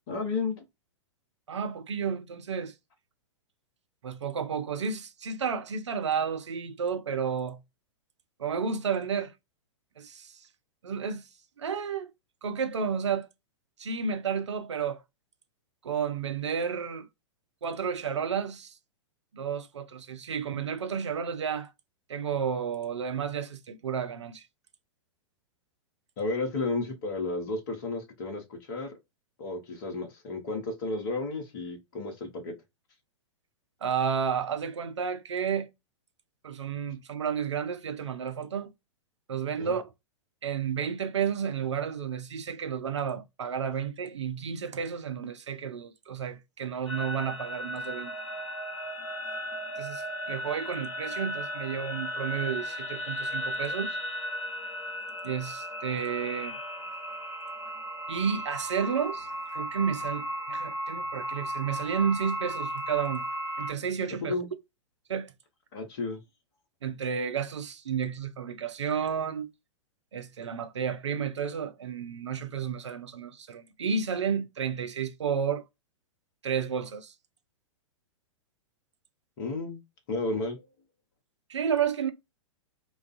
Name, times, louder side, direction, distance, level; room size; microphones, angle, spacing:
voice 1, 0.1-0.6 26.2-28.9 29.4-32.5 39.6-39.8 64.3-64.5 65.7-66.2 79.4-79.8 80.1-80.6, left 3 dB, 40° left, 0.7 m, -32 dB
voice 2, 1.5-2.7 4.0-7.6 8.4-9.3 10.0-10.4 10.8-11.2 11.6-12.1 12.4-13.3 13.8-15.0 15.8-17.1 17.6-18.8 19.3-21.7 22.1-24.4 33.8-35.7 36.4-38.7 39.3-39.9 40.4-48.1 49.8-54.0 55.2-56.6 58.1-63.2 63.6-64.3 65.1-65.3 66.8-69.5 70.1-75.6 76.4-77.1 81.5-82.1, right 7 dB, 65° right, 0.5 m, -31 dB
sound 1, 46.9-63.7, equal, 75° left, 1.0 m, -35 dB
2.3 x 2.3 x 2.3 m
figure-of-eight pair, 105°, 16 cm